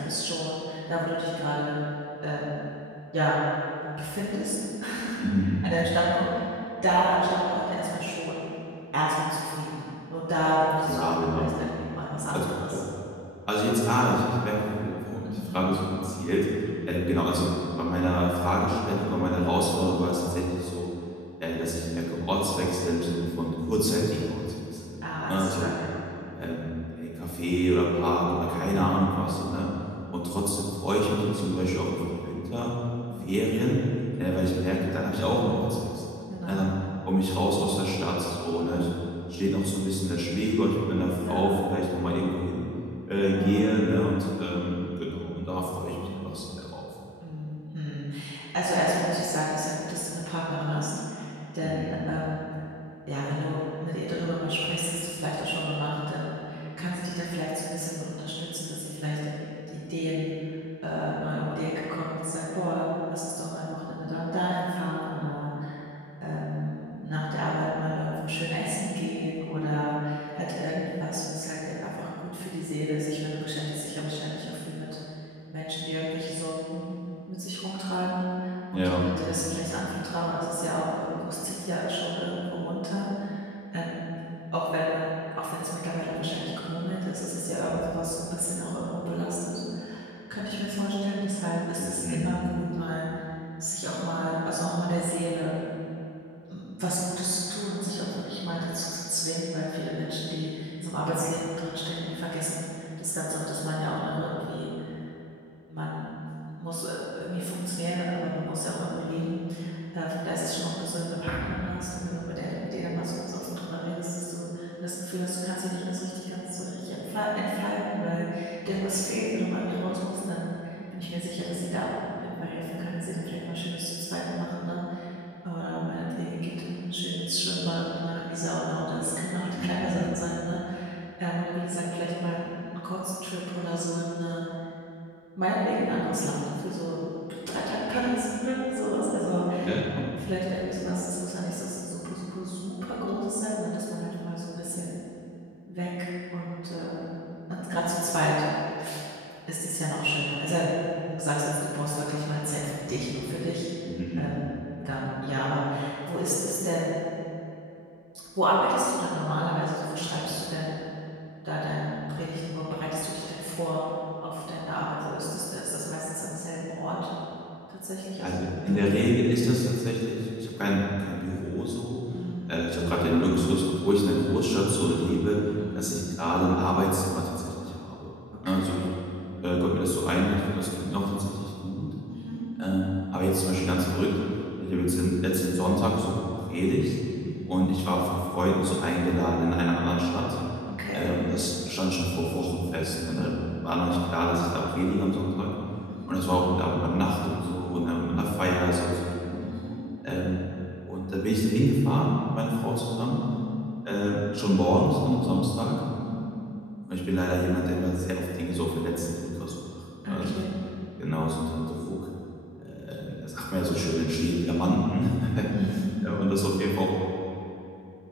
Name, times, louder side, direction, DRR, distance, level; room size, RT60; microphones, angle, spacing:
voice 1, 0.0-1.8 2.2-2.5 3.1-3.4 3.8-4.5 4.8-6.5 6.8-8.4 8.9-12.7 15.2-15.7 16.7-17.0 25.0-25.7 28.3-29.0 33.1-33.6 36.3-36.8 41.2-41.6 43.2-43.5 44.3-44.6 46.0-46.4 47.2-52.4 53.1-65.9 66.2-74.9 75.5-76.9 77.3-84.1 84.5-93.3 93.6-95.5 96.5-105.0 105.7-106.1 106.6-121.9 122.2-125.1 125.4-134.4 135.4-139.8 140.3-145.0 145.7-147.0 147.5-149.0 149.5-150.7 151.1-153.7 154.2-154.4 154.8-157.0 158.3-160.8 161.4-163.8 164.2-167.1 167.7-169.0 172.1-172.5 175.6-175.9 178.6-178.8 182.1-182.4 184.7-184.9 187.2-187.5 190.7-191.1 193.1-193.2 195.9-196.2 199.4-199.8 203.1-203.4 205.9-206.3 210.0-210.5 215.5-216.3, equal, 55° right, -9 dB, 1.2 m, -30 dB
voice 2, 5.2-5.6 10.9-11.6 12.3-12.4 12.7-12.8 13.5-16.5 16.9-20.9 21.4-25.0 25.3-25.7 26.4-26.7 27.0-29.7 30.1-32.7 33.2-33.8 34.2-36.2 36.4-36.7 37.0-38.9 39.3-42.7 43.1-46.9 51.6-52.0 78.7-79.0 91.8-92.3 129.5-130.1 139.6-140.0 153.8-154.3 168.2-172.2 172.5-178.1 178.4-178.8 179.4-181.9 182.6-184.2 184.6-186.2 186.5-186.9 187.5-190.4 190.9-193.3 193.6-195.5 196.1-199.5 200.0-200.4 200.9-203.2 203.8-205.8 206.9-210.4 211.0-212.0 212.6-215.5 216.0-216.9, equal, ahead, -8 dB, 1.3 m, -27 dB
11.0 x 6.3 x 3.1 m, 2.8 s
head